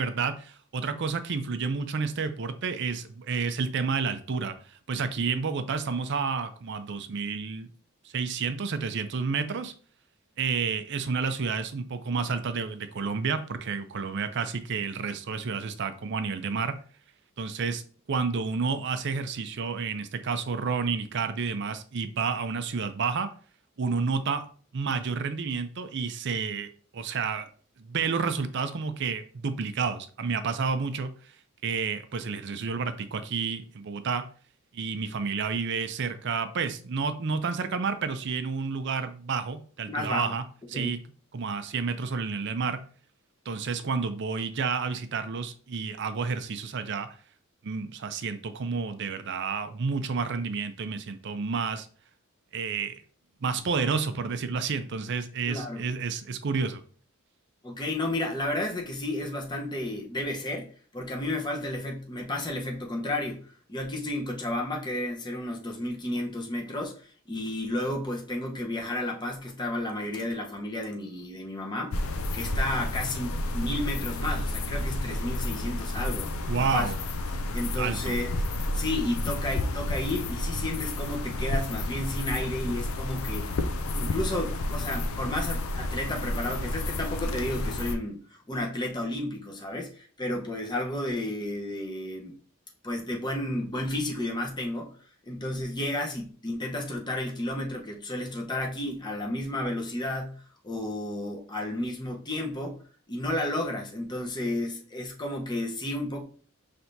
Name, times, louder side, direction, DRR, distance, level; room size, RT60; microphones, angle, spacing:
voice 1, 0.0-7.7 8.1-9.7 10.4-16.8 17.4-23.3 23.8-24.5 24.7-27.5 27.8-31.1 31.6-34.2 34.7-40.4 40.7-41.0 41.3-42.8 43.5-47.1 47.6-51.9 52.5-53.0 53.4-56.8 76.5-77.0 77.8-78.1, right 5 dB, 60° right, 10 dB, 0.5 m, -30 dB
voice 2, 39.9-40.3 40.7-40.9 55.4-55.8 57.6-63.4 63.7-71.9 72.3-76.3 76.6-76.9 77.5-78.3 78.7-83.6 83.9-92.3 92.8-94.9 95.3-102.8 103.1-106.2, left 1 dB, 20° left, 1 dB, 0.9 m, -32 dB
sound 1, 71.9-88.0, left 1 dB, 90° left, 0.5 m, -31 dB
5.8 x 3.3 x 2.7 m, 0.43 s
head